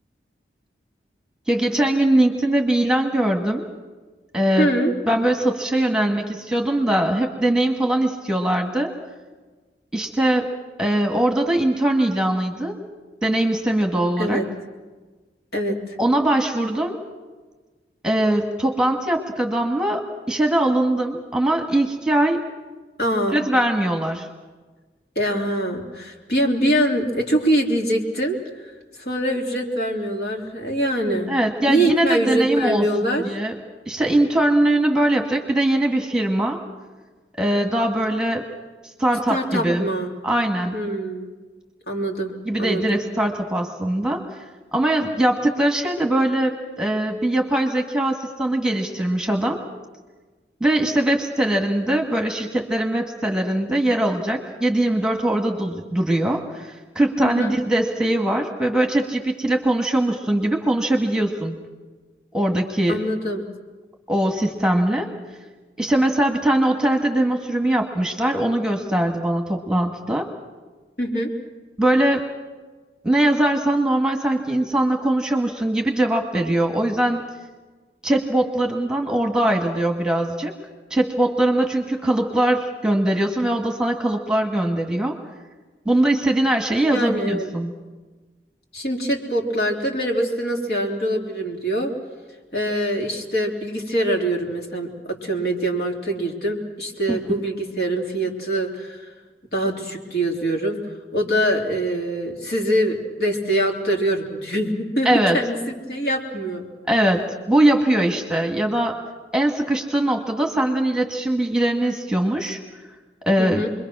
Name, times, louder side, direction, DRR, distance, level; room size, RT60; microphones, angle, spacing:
voice 1, 1.5-3.7 4.3-4.7 5.1-8.9 9.9-10.5 10.8-12.8 13.2-14.4 16.0-17.0 18.0-22.5 23.3-24.3 31.3-32.8 33.2-33.6 33.9-36.6 37.4-38.5 39.0-39.9 40.2-40.8 42.5-44.2 44.7-49.6 50.6-61.6 62.3-63.0 64.1-65.1 65.8-70.3 71.8-72.3 73.0-77.2 78.0-80.5 80.9-85.2 85.9-87.7 97.1-97.3 105.1-105.4 106.9-109.0 109.3-112.6 113.3-113.6, right 1 dB, 5° right, 3 dB, 1.7 m, -21 dB
voice 2, 4.6-4.9 14.2-14.4 15.5-16.0 23.0-23.4 25.1-28.4 28.6-28.7 29.0-31.3 31.7-33.4 39.3-40.1 40.7-41.3 41.9-42.3 42.6-43.0 57.2-57.5 62.9-63.4 71.0-71.3 86.9-87.5 88.7-91.9 92.5-99.0 99.5-100.8 101.1-105.6 105.9-106.6 113.4-113.7, right 1 dB, 60° left, 0 dB, 3.3 m, -23 dB
28.5 x 22.5 x 6.2 m, 1.3 s
head